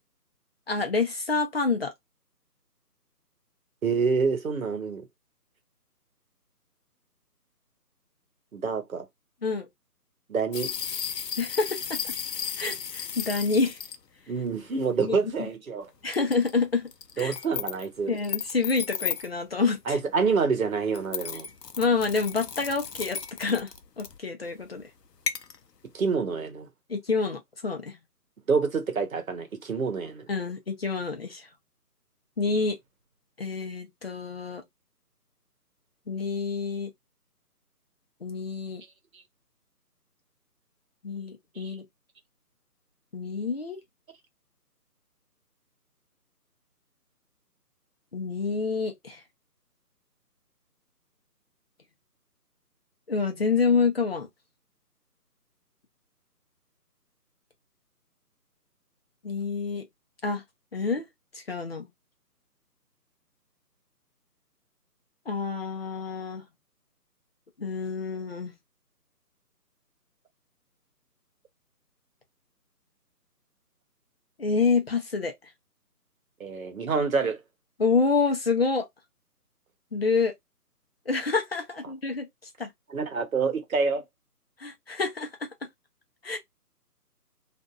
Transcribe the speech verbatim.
あ、レッサーパンダ。ええー、そんなんあるんや。ダーか。うん。ダニ。ダニ。うん、もうどうつやん、一応。どうつなんかな、あいつ。渋いとこ行くなと思って。あいつアニマルじゃないよな、でも。まあまあ、でもバッタがオッケーやったから、オッケーということで。生き物やな。生き物、そうね。動物って書いてあかんない。生き物やな。うん、生き物でしょ。に、えーと、に、に、に、に、に、に、うわ、全然思い浮かばん。に、あ、ん違うな。あー、うーん。えー、パスで。えー、日本ザル。おー、すごっ。ル。ル、来た。なんかあと一回よ。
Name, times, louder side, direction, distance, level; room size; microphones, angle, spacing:
voice 1, 0.7-1.9 9.4-9.7 11.4-12.1 12.6-13.8 15.0-15.5 16.0-16.9 17.2-17.3 18.1-20.0 21.8-23.7 24.0-24.8 26.9-28.0 30.3-31.5 32.4-32.8 33.4-34.6 36.1-36.9 38.2-38.8 41.0-41.8 43.1-43.8 48.1-49.2 53.1-54.3 59.2-59.8 60.2-60.4 60.7-61.0 61.3-61.9 65.3-66.4 67.6-68.5 74.4-75.3 77.8-78.9 79.9-80.3 81.1-82.3 82.6-82.7 84.6-85.3 86.2-86.4, left 4 dB, 40° left, 0.7 m, -27 dB
voice 2, 3.8-5.0 8.5-9.0 10.3-10.7 14.3-15.9 17.2-18.1 19.9-21.5 25.9-26.7 28.5-30.3 41.6-41.7 76.4-77.4 82.9-84.0, right 5 dB, 60° right, 0.9 m, -27 dB
sound 1, 10.5-14.0 14.7-14.8 16.1-16.5 16.9-17.9 18.2-19.3 20.9-24.2 25.3-25.6, left 7 dB, 80° left, 0.7 m, -34 dB
2.6 x 2.5 x 2.2 m
figure-of-eight pair, 160°, 48 cm